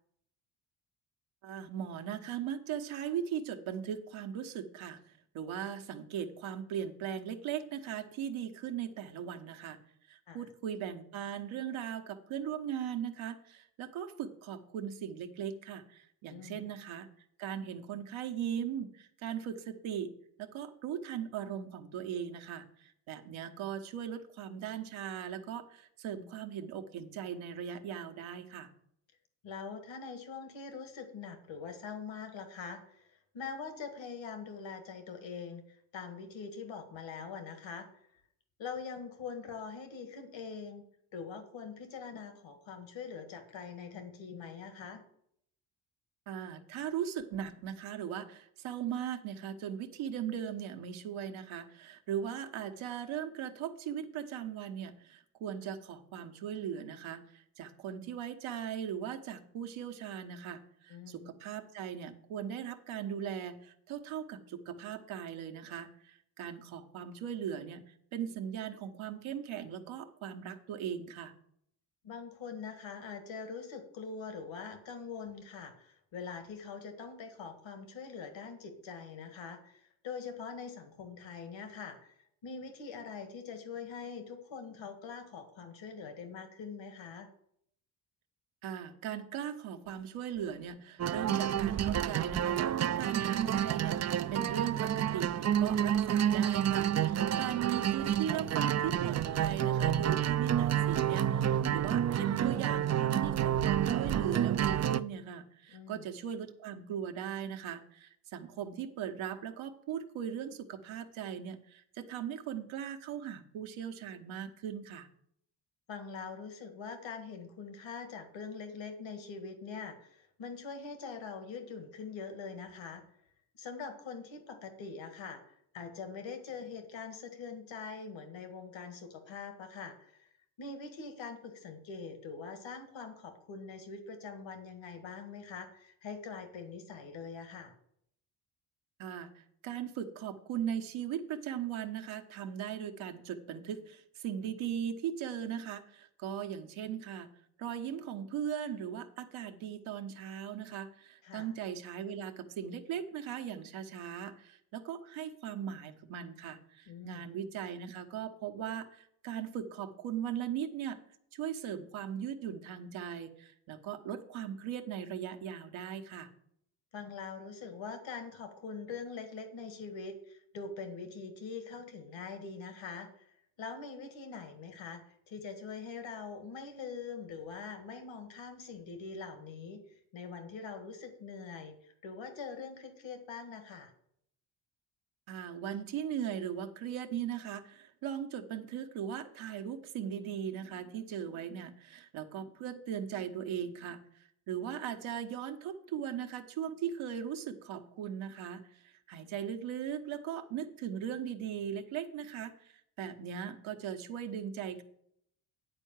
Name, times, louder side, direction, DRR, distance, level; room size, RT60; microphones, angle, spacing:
voice 1, 1.4-9.8 10.1-17.1 17.4-20.1 20.4-28.7 46.3-71.3 88.6-115.1 139.0-147.3 147.6-161.0 161.3-166.3 185.3-194.0 194.5-204.8, right 9 dB, 75° right, 5 dB, 1.2 m, -39 dB
voice 2, 16.3-16.6 29.4-37.9 38.6-40.8 41.1-45.0 60.9-61.3 72.0-87.3 97.3-97.5 105.7-106.1 115.9-123.0 123.6-130.3 130.6-137.7 151.2-151.5 156.9-157.3 166.9-179.8 180.1-183.9, left 5 dB, 65° left, 7 dB, 1.8 m, -43 dB
sound 1, 91.0-105.0, right 10 dB, 35° right, 0.5 m, -29 dB
10.0 x 4.5 x 7.4 m, 0.69 s
supercardioid pair, 70°, 48 cm